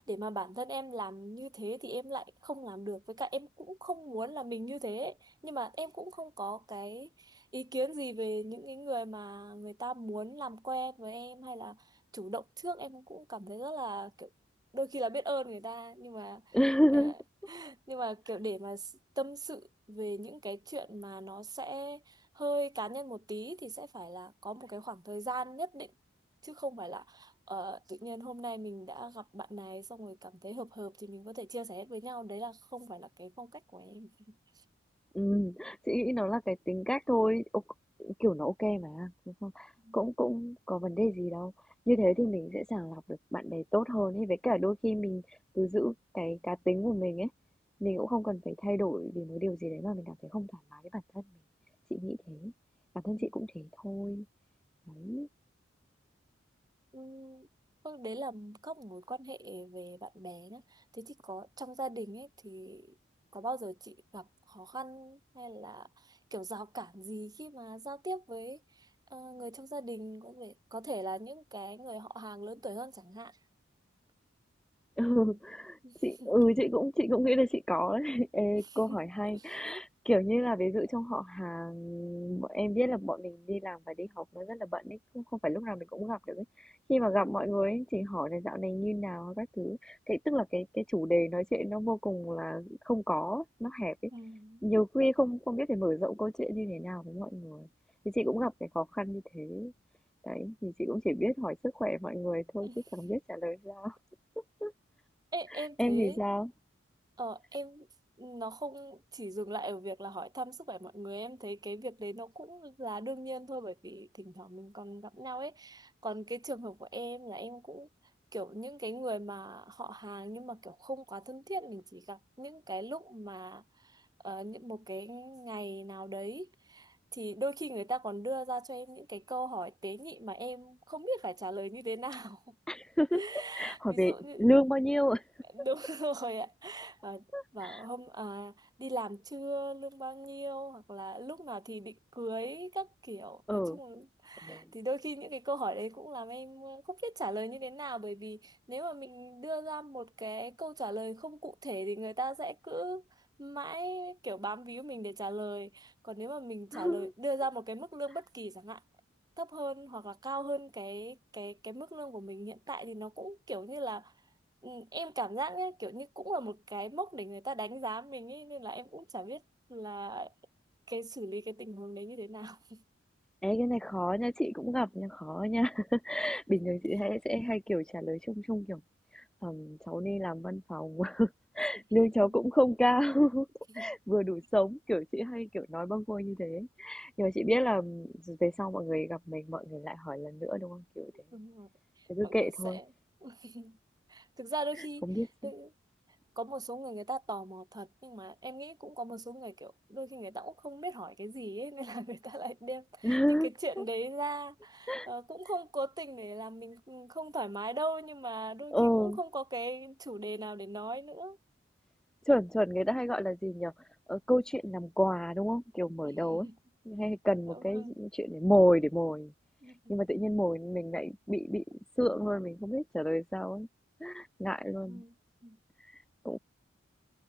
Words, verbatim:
để mà bản thân em làm như thế thì em lại không làm được, với cả em cũng không muốn là mình như thế. Nhưng mà em cũng không có cái ý kiến gì về những cái người mà người ta muốn làm quen với em hay là chủ động trước. Em cũng cảm thấy rất là kiểu đôi khi là biết ơn người ta, nhưng mà ờ, nhưng mà kiểu để mà s- tâm sự về những cái chuyện mà nó sẽ hơi cá nhân một tí thì sẽ phải là có một cái khoảng thời gian nhất định, chứ không phải là ờ, tự nhiên hôm nay mình đã gặp bạn này xong rồi cảm thấy hợp hợp thì mình có thể chia sẻ hết với nhau. Đấy là không phải là cái phong cách của em. Ừm, chị nghĩ nó là cái tính cách thôi, ô kiểu, nó ok mà, đúng không? Cũng cũng có vấn đề gì đâu. Như thế thì mình sẽ sàng lọc được bạn bè tốt hơn ấy, với cả đôi khi mình cứ giữ cái cá tính của mình ấy, mình cũng không cần phải thay đổi vì một điều gì đấy mà mình cảm thấy không thoải mái với bản thân mình. Chị nghĩ thế, bản thân chị cũng thế thôi. Đấy. Ừm, vâng, đấy là các mối quan hệ về bạn bè nhá. Thế thì có trong gia đình ấy thì có bao giờ chị gặp khó khăn hay là kiểu rào cản gì khi mà giao tiếp với ờ, người trong gia đình, có thể có thể là những cái người họ hàng lớn tuổi hơn chẳng hạn. Ừ, chị ừ, chị cũng chị cũng nghĩ là chị có đấy. Ê, câu hỏi hay. Kiểu như là ví dụ trong họ hàng, bọn em biết là bọn mình đi làm và đi học nó rất là bận ấy, không không phải lúc nào mình cũng gặp được ấy. Khi mà gặp mọi người ấy, chỉ hỏi là dạo này như nào các thứ. Cái tức là cái cái chủ đề nói chuyện nó vô cùng là không có, nó hẹp ấy. Ừ. Nhiều khi không không biết phải mở rộng câu chuyện như thế nào với mọi người. Thì chị cũng gặp cái khó khăn như thế. Đấy, thì chị cũng chỉ biết hỏi sức khỏe mọi người thôi chứ chẳng biết trả lời sao. Ê, em Em thì thấy sao? ờ, em nó không chỉ dừng lại ở việc là hỏi thăm sức khỏe mọi người. Em thấy cái việc đấy nó cũng là đương nhiên thôi, bởi vì thỉnh thoảng mình còn gặp nhau ấy. Còn cái trường hợp của em là em cũng kiểu những cái người mà họ hàng nhưng mà kiểu không quá thân thiết, mình chỉ gặp những cái lúc mà ờ, những một cái ngày nào đấy, thì đôi khi người ta còn đưa ra cho em những cái câu hỏi tế nhị mà em không biết phải trả lời như thế nào. Hỏi Ví về dụ như lương bao nhiêu? đúng rồi ạ. Và bảo hôm à, đi làm chưa, lương bao nhiêu, hoặc là lúc nào thì định cưới các kiểu. Nói Ừ. chung là thì đôi khi những cái câu hỏi đấy cũng làm em không biết trả lời như thế nào, bởi vì nếu mà mình đưa ra một cái câu trả lời không cụ thể thì người ta sẽ cứ mãi kiểu bám víu mình để trả lời. Còn nếu mà mình trả lời đưa ra một cái mức lương bất kỳ chẳng hạn, thấp hơn hoặc là cao hơn cái cái cái mức lương của mình hiện tại, thì nó cũng kiểu như là ừ, em cảm giác nhé, kiểu như cũng là một cái mốc để người ta đánh giá mình ấy, nên là em cũng chả biết là cái xử lý cái tình huống đấy như thế nào. Ê, cái này khó nha, chị cũng gặp nha, khó nha. Bình thường chị hay sẽ hay kiểu trả lời chung chung kiểu ừm, cháu đi làm văn phòng, lương cháu cũng không cao, vừa đủ sống, kiểu chị hay kiểu nói bâng quơ như thế. Nhưng mà chị biết là về sau mọi người gặp mình, mọi người lại hỏi lần nữa đúng không? Kiểu thế. Đúng rồi. Thế cứ Mọi kệ người thôi, sẽ thực ra đôi khi không biết sao. đôi- có một số người người ta tò mò thật, nhưng mà em nghĩ cũng có một số người kiểu đôi khi người ta cũng không biết hỏi cái gì ấy, nên là người ta lại đem những cái chuyện đấy ra. Ờ, cũng không cố tình để làm mình không thoải mái đâu, nhưng mà đôi khi cũng Ừ, không có cái chủ đề nào để nói nữa. chuẩn chuẩn người ta hay gọi là gì nhỉ? Ờ, câu chuyện làm quà đúng không? Kiểu mở đầu ấy, hay cần Dạ một cái vâng. chuyện để mồi để mồi. Nhưng mà tự nhiên mồi mình lại bị bị sượng luôn, mình không biết trả lời sao ấy, ngại Ừ. luôn. Cũng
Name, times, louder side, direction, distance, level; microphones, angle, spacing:
voice 1, 0.0-11.8 12.1-14.3 14.7-16.6 16.9-17.1 17.5-18.9 19.2-25.9 26.4-34.1 39.8-40.0 56.9-57.5 57.8-62.9 63.3-73.4 75.2-75.4 75.8-76.0 76.2-76.3 78.9-79.0 79.3-79.8 94.1-94.6 102.6-102.8 105.3-106.2 107.2-107.9 108.2-117.9 118.3-132.5 133.1-134.4 135.5-137.2 137.5-153.0 153.4-158.8 159.4-164.1 164.6-169.4 169.7-170.3 170.9-172.8 183.8-183.9 191.3-191.7 192.0-192.8 193.2-193.8 194.1-195.0 195.4-195.7 196.4-211.4 216.3-216.5 217.5-218.0 219.6-220.0 224.9-225.1 225.4-225.6, right 1 dB, 20° right, 3.8 m, -39 dB
voice 2, 16.5-17.1 35.1-37.6 38.0-41.5 41.9-47.3 47.8-51.2 51.9-52.5 52.9-54.2 54.9-55.3 75.0-94.1 94.6-97.7 98.0-99.7 100.2-104.0 104.6-104.7 105.5-106.5 132.7-133.2 133.5-135.3 137.3-137.9 143.5-143.8 144.4-144.7 156.7-157.1 173.4-178.8 179.1-183.5 183.7-191.1 192.1-192.8 194.8-195.5 203.0-203.5 203.8-203.9 204.9-205.1 208.7-209.2 212.3-216.5 216.8-219.3 219.9-223.7 224.0-225.0 225.8-226.4, equal, 5° left, 0.8 m, -31 dB
head